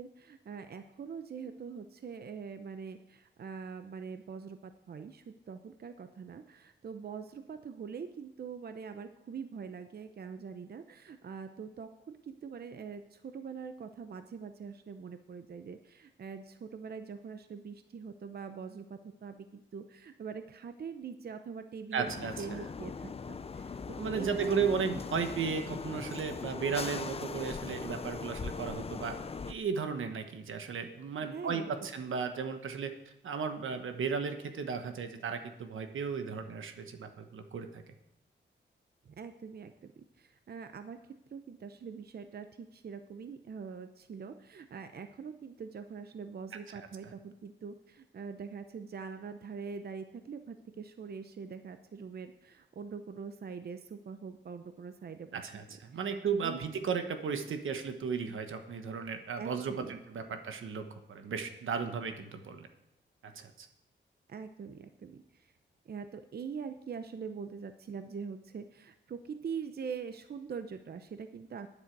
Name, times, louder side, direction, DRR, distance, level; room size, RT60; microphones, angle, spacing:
voice 1, 0.0-24.8 31.2-31.9 39.0-41.0 41.3-55.5 55.9-56.1 56.4-56.8 59.4-60.0 64.3-65.5 65.9-71.7, right 6 dB, 50° right, 9 dB, 0.7 m, -43 dB
voice 2, 21.9-22.3 24.0-29.1 29.4-32.9 33.2-37.8 55.3-62.7 63.2-63.7, right 6 dB, 85° right, 7 dB, 1.2 m, -35 dB
sound 1, 22.1-29.5, left 5 dB, 30° left, 0.5 m, -40 dB
11.5 x 9.8 x 4.7 m, 0.92 s
wide cardioid pair, 115°, 20 cm